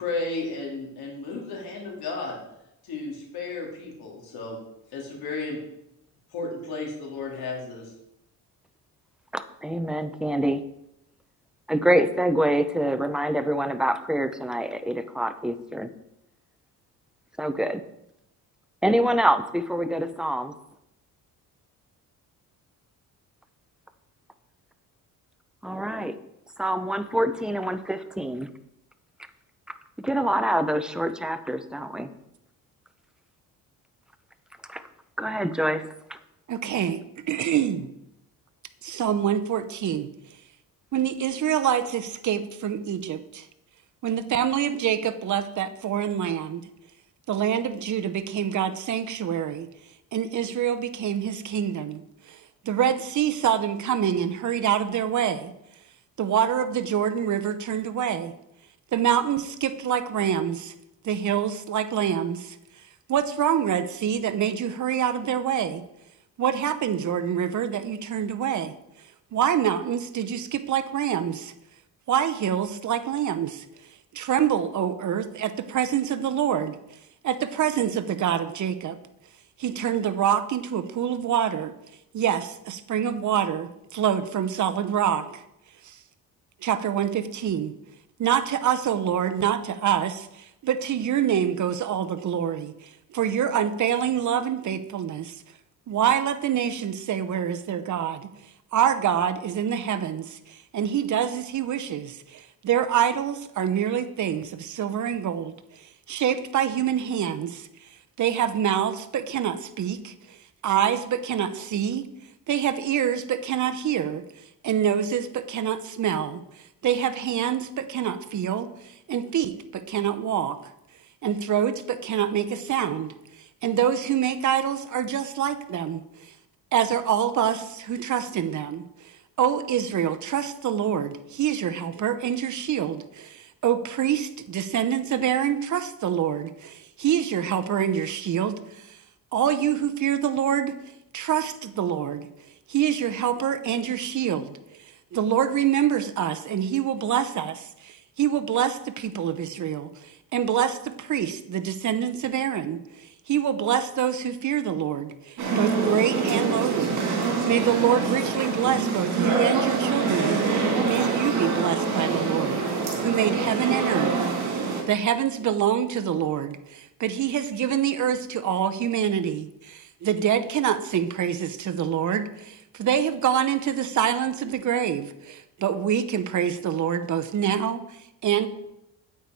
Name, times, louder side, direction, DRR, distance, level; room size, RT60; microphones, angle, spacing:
voice 1, 0.0-2.4 2.8-4.6 4.9-5.6 6.3-7.9, left 3 dB, 75° left, -1 dB, 3.4 m, -33 dB
voice 2, 9.3-10.6 11.7-15.9 17.4-17.8 18.8-20.5 25.6-26.1 26.6-28.5 30.0-32.1 34.7-34.8 35.2-36.2, right 1 dB, ahead, 10 dB, 0.6 m, -26 dB
voice 3, 36.5-37.9 38.8-40.1 40.9-43.5 44.0-46.6 47.3-49.7 50.1-52.0 52.3-52.4 52.6-55.5 56.2-58.3 58.9-60.7 61.0-62.6 63.1-65.8 66.4-68.7 69.3-71.5 72.1-73.6 74.1-76.8 77.2-79.0 79.6-81.7 82.1-85.4 85.8-86.0 86.6-87.7 88.2-95.3 95.9-98.3 98.7-105.5 106.1-107.7 108.2-110.4 110.6-112.1 112.5-114.2 114.6-116.4 116.8-120.6 121.2-123.1 123.6-126.3 126.7-129.1 129.4-139.0 139.3-140.8 141.1-142.3 142.7-144.6 145.1-157.0 157.4-164.1 164.8-177.8 178.2-178.5, right 9 dB, 50° right, 10 dB, 0.8 m, -26 dB
Crowd ambience, 155.4-164.8, right 4 dB, 80° right, 2.9 m, -25 dB
9.2 x 8.4 x 4.6 m, 0.82 s
cardioid pair, 115°, 38 cm